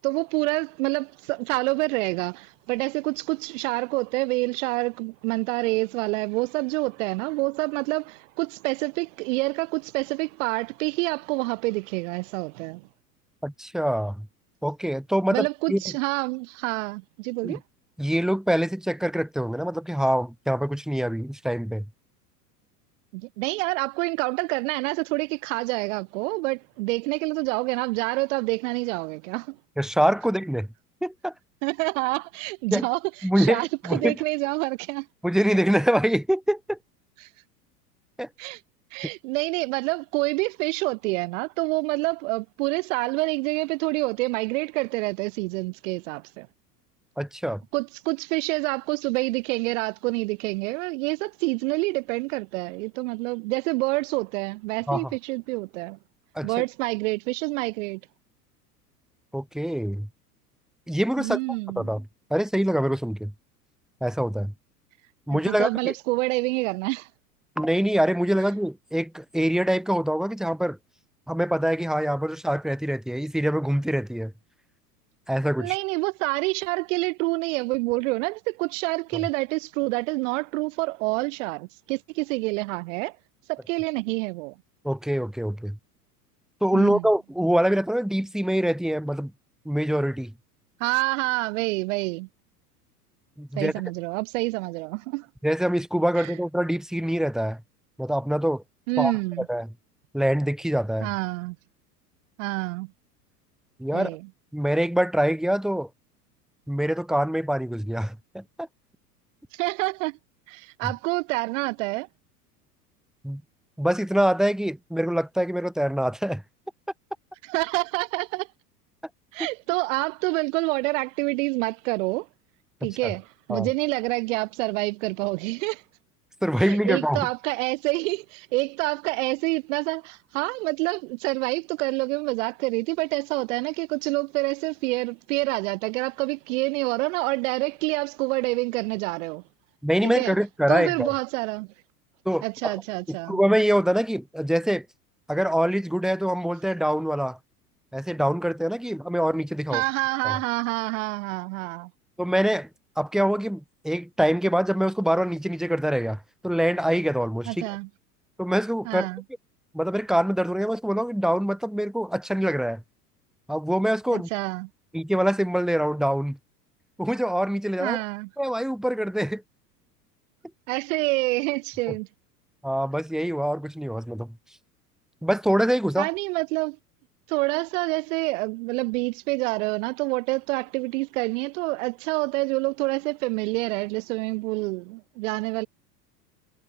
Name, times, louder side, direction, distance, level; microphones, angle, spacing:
voice 1, 0.0-12.8 15.3-17.6 23.1-29.6 31.6-35.1 37.2-37.3 38.4-38.6 38.9-46.5 47.7-56.0 56.4-58.0 61.2-61.9 65.3-67.1 75.6-83.1 83.5-84.5 86.7-87.0 90.8-92.3 93.6-95.3 96.2-96.4 98.9-99.5 101.0-101.6 102.4-102.9 103.9-104.2 109.5-110.2 110.5-112.1 117.4-118.5 119.3-122.3 122.8-125.8 126.7-139.4 140.0-140.3 140.7-141.7 142.4-143.4 149.7-151.9 157.5-157.9 158.8-159.2 164.1-164.7 167.8-168.3 170.7-172.1 176.0-176.8 177.3-185.7, right 24 dB, 50° right, 2.9 m, -27 dB
voice 2, 13.4-14.3 14.6-15.8 17.4-17.6 18.0-21.8 29.8-30.7 31.0-31.3 32.7-32.9 33.2-34.2 35.2-36.8 38.2-38.3 47.2-47.6 54.9-55.1 56.3-56.5 59.3-60.1 60.9-61.4 61.8-62.0 62.3-63.3 64.0-64.5 65.3-65.9 67.6-70.8 71.3-74.3 75.3-75.7 84.8-85.8 86.6-89.3 89.6-90.3 93.4-93.7 95.4-97.6 98.0-98.6 99.0-99.1 99.4-99.7 100.1-101.1 103.8-104.1 104.5-105.9 106.7-108.7 113.2-113.4 113.8-116.4 123.5-123.7 126.4-127.3 139.8-141.1 142.2-142.7 143.1-144.8 145.3-147.4 147.9-149.8 150.2-150.4 152.2-152.7 153.0-156.2 156.4-157.6 158.4-159.1 159.7-162.8 163.5-164.3 164.9-166.4 167.0-168.0 168.4-169.4 172.6-174.3 175.2-176.1, equal, ahead, 4.8 m, -24 dB
figure-of-eight pair, 85°, 47 cm